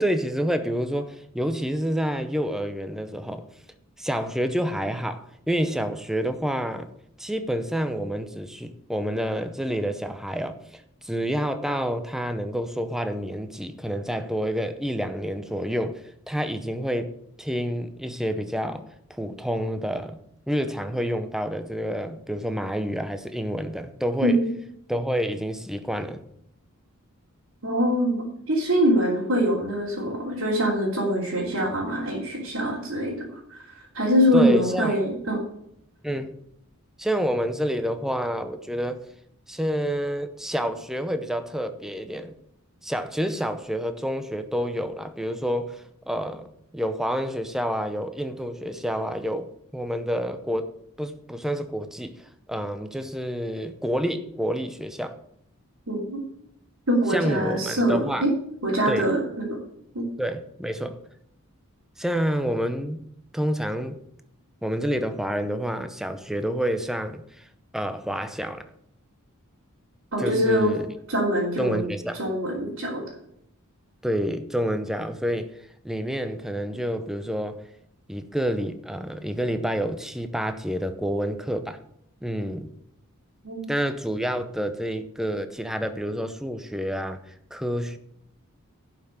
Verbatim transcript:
对，其实会，比如说，尤其是在幼儿园的时候，小学就还好，因为小学的话，基本上我们只需我们的这里的小孩哦，只要到他能够说话的年纪，可能再多一个一两年左右，他已经会听一些比较普通的日常会用到的这个，比如说马来语啊，还是英文的，都会嗯，都会已经习惯了。哦，诶，所以你们会有那个什么，就像是中文学校啊、马来语学校啊之类的吗？还是说你对，们像会，嗯嗯。像我们这里的话，我觉得先小学会比较特别一点。小其实小学和中学都有啦，比如说呃有华文学校啊，有印度学校啊，有我们的国不是不算是国际，嗯、就是国立国立学校。嗯，就国像我们家设有，诶，的话，国家对的那个，嗯对，没错。像我们通常我们这里的华人的话，小学都会上呃华小啦。哦，就就是专门中文学校，用中文教的。对，中文教，所以里面可能就比如说一个礼呃一个礼拜有七八节的国文课吧。嗯，但是主要的这一个其他的，比如说数学啊、科学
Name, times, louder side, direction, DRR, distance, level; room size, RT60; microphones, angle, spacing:
voice 1, 0.0-3.4 4.0-6.9 7.2-17.1 17.4-20.2 20.5-24.4 24.9-26.2 34.3-35.0 36.0-36.4 37.0-39.1 39.5-42.3 42.8-50.7 51.0-52.2 52.5-55.2 57.1-58.2 58.9-59.1 60.2-61.0 62.0-63.1 63.3-64.0 64.6-67.4 67.7-68.6 70.2-70.9 71.6-72.2 74.0-75.5 75.8-77.6 78.1-81.8 82.2-82.7 83.7-88.0, equal, ahead, 9 dB, 0.7 m, -28 dB
voice 2, 27.6-33.1 33.5-35.4 55.9-56.2 56.9-58.3 58.6-59.6 59.9-60.0 70.1-70.7 71.1-71.8 72.1-73.0 83.4-83.7, equal, 65° right, -6 dB, 3.1 m, -24 dB
11.0 x 5.8 x 6.4 m, 0.74 s
head